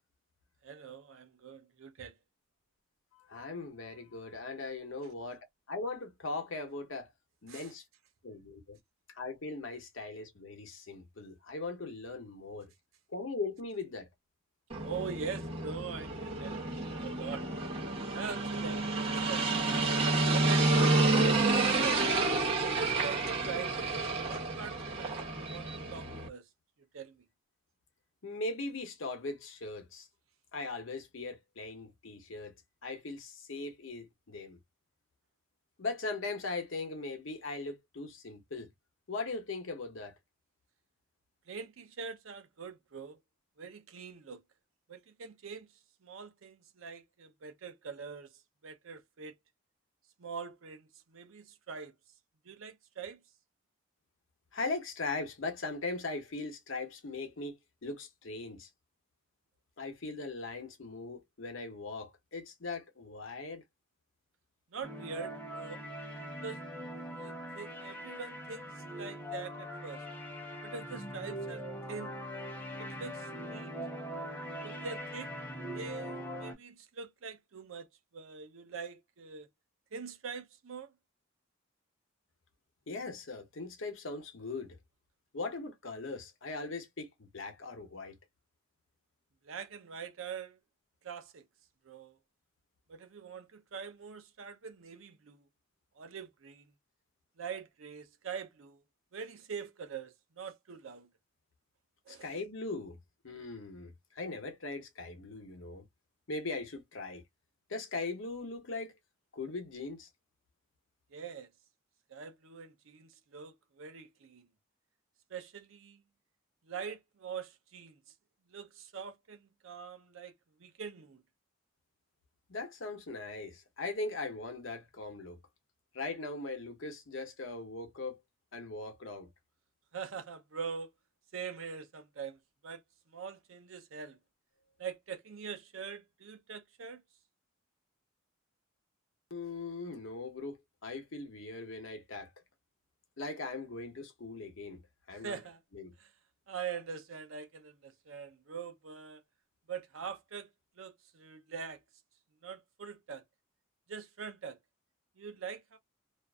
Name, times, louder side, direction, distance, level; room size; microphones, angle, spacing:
voice 1, 0.6-2.2 7.5-7.7 14.8-17.4 18.1-19.7 20.3-22.0 22.6-23.9 24.3-26.5 26.9-27.2 41.5-43.2 43.6-44.4 44.9-45.7 46.0-48.3 48.6-49.4 50.2-51.9 52.4-53.2 64.7-65.8 66.4-66.6 67.2-70.1 70.6-72.2 72.8-73.7 74.6-75.3 75.7-77.9 78.1-79.5 79.9-80.9 89.4-90.6 91.0-91.4 91.8-92.2 92.9-95.4 96.0-96.6 97.4-98.8 99.1-101.1 102.1-102.3 111.1-111.5 112.1-114.4 115.3-116.0 116.6-117.9 118.5-120.3 120.6-121.2 129.9-130.9 131.3-132.4 132.6-132.8 133.1-134.2 134.8-137.0 145.1-145.6 146.0-146.1 146.5-149.2 149.7-150.5 150.8-151.8 152.4-153.2 153.9-154.6 155.2-155.8, right 6 dB, 80° right, 0.6 m, -43 dB
voice 2, 3.1-7.1 7.4-7.8 8.2-8.8 9.1-12.7 13.1-14.1 28.2-30.1 30.5-32.5 32.8-34.6 35.8-38.7 39.1-40.2 54.5-58.7 59.8-63.6 82.9-84.8 85.3-88.2 102.1-103.0 103.2-105.8 106.3-107.2 107.7-108.9 109.3-110.1 122.5-125.4 125.9-128.2 128.5-129.3 139.3-140.6 140.8-142.3 143.2-144.8 145.1-145.4 145.7-145.9, left 3 dB, 70° left, 0.8 m, -39 dB
sound 1, 14.7-26.3, right 2 dB, 30° right, 0.9 m, -30 dB
sound 2, 64.8-76.5, equal, 10° left, 0.6 m, -42 dB
2.5 x 2.4 x 2.2 m
head